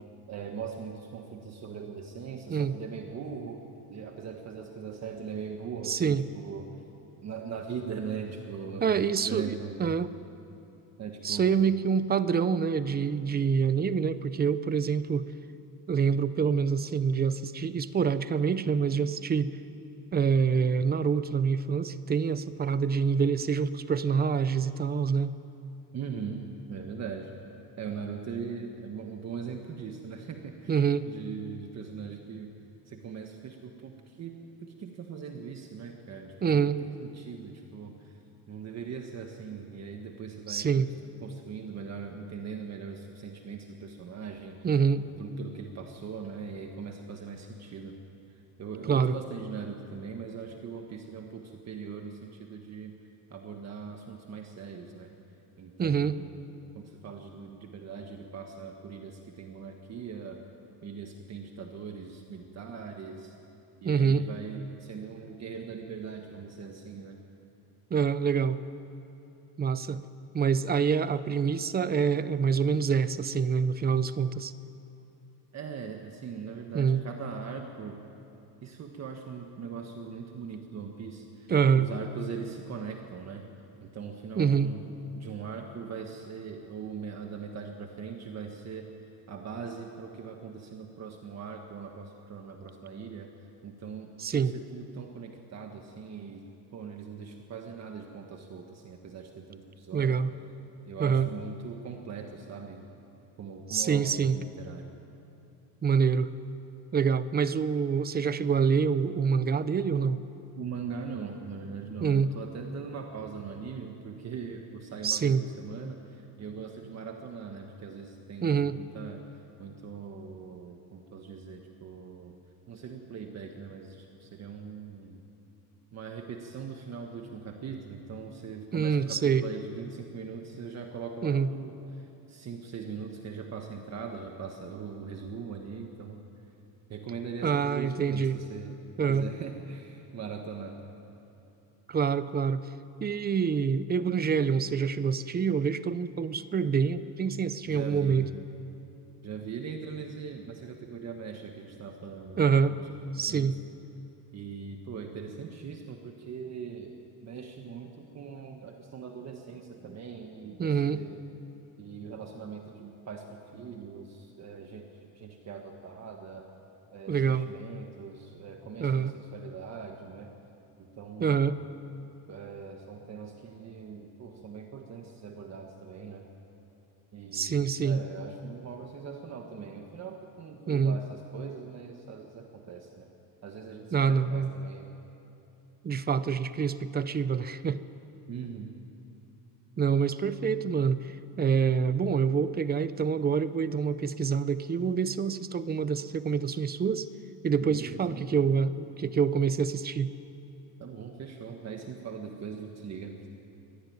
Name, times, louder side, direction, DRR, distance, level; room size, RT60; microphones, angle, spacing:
voice 1, 0.3-6.7 7.2-9.8 11.0-11.6 25.9-27.3 27.8-32.5 32.8-34.3 34.6-38.2 38.5-40.7 41.2-44.6 45.0-48.0 48.3-52.9 53.3-55.1 55.6-56.4 56.7-60.4 60.8-63.3 63.8-67.2 75.5-78.0 78.6-83.4 83.8-84.8 85.1-88.9 89.3-93.3 93.6-96.4 96.7-100.2 100.9-102.8 103.4-104.9 110.6-122.3 122.7-125.2 125.9-136.2 136.9-138.7 139.1-140.8 147.7-148.4 149.2-152.8 153.3-153.5 154.3-156.9 157.2-161.2 161.8-166.4 166.9-170.3 171.0-171.5 172.3-176.3 177.1-183.1 183.4-184.9 188.3-188.7 197.6-198.2 200.8-203.2, right 6 dB, 40° right, 3 dB, 1.5 m, -41 dB
voice 2, 5.9-6.3 8.8-10.1 11.2-15.3 15.9-19.6 20.1-25.3 30.7-31.1 36.4-36.8 40.5-40.9 44.6-45.0 48.9-49.1 55.8-56.2 63.8-64.3 67.9-68.6 69.6-70.0 70.3-74.5 76.7-77.0 81.5-81.9 84.4-84.7 94.2-94.5 99.9-100.3 101.0-101.3 103.7-104.4 105.8-106.3 106.9-110.2 112.0-112.3 115.0-115.4 118.4-118.8 128.7-129.4 131.2-131.5 137.4-138.4 139.0-139.3 141.9-142.7 143.0-148.3 152.4-152.8 153.2-153.6 160.6-161.1 167.1-167.5 168.8-169.2 171.2-171.6 177.3-178.0 180.7-181.0 183.9-184.5 185.8-187.8 189.8-191.0 191.4-197.1 197.4-200.1, right 6 dB, 25° right, 14 dB, 0.6 m, -26 dB
23.5 x 18.0 x 9.5 m, 2.8 s
cardioid pair, 155°, 42 cm